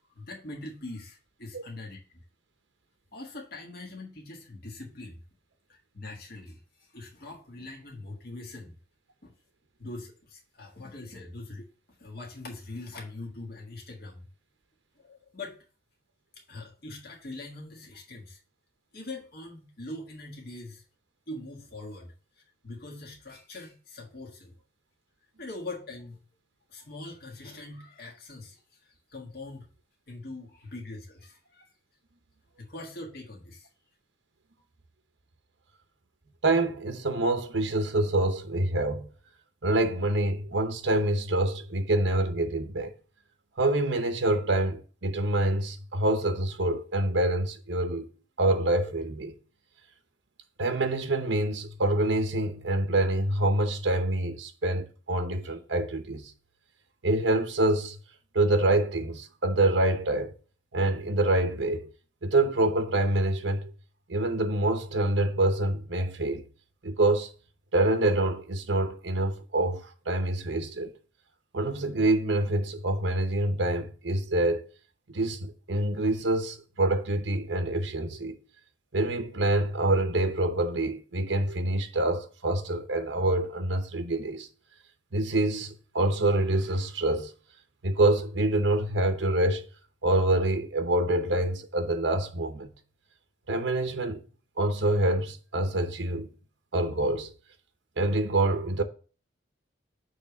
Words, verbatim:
That mental peace is underrated. Also, time management teaches discipline naturally. You stop relying on motivation. Those, uh, what I say, those re- uh, watching these reels on YouTube and Instagram. But uh, you start relying on the systems. Even on low energy days, you move forward because the structure supports you. And over time, small consistent actions compound into big results. Like, what's your take on this? Time is the most precious resource we have. Unlike money, once time is lost, we can never get it back. How we manage our time determines how successful and balanced your, our life will be. Time management means organizing and planning how much time we spend on different activities. It helps us do the right things at the right time and in the right way. Without proper time management, even the most talented person may fail because talent alone is not enough of time is wasted. One of the great benefits of managing time is that it is increases productivity and efficiency. When we plan our day properly, we can finish tasks faster and avoid unnecessary delays. This is also reduces stress because we do not have to rush or worry about deadlines at the last moment. Time management also helps us achieve our goals. Every goal with a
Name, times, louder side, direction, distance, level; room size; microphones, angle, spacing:
voice 1, 0.2-2.0 3.1-5.2 5.7-8.8 9.2-9.3 9.8-11.7 12.0-14.3 15.0-15.6 16.5-18.4 18.9-20.8 21.3-22.1 22.6-24.5 25.4-26.2 26.7-29.7 30.1-31.7 32.6-33.7, left 2 dB, 55° left, 1.6 m, -42 dB
voice 2, 36.4-39.1 39.6-42.9 43.6-48.1 48.4-49.3 50.6-56.3 57.0-58.0 58.3-60.3 60.7-61.9 62.2-63.7 64.1-66.4 66.8-67.3 67.7-70.9 71.5-74.7 75.1-78.3 78.9-84.5 85.1-87.3 87.8-89.7 90.0-92.7 93.5-94.2 94.6-96.3 96.7-97.3 98.0-98.8, right 2 dB, 85° right, 0.9 m, -26 dB
6.4 x 3.3 x 6.0 m
head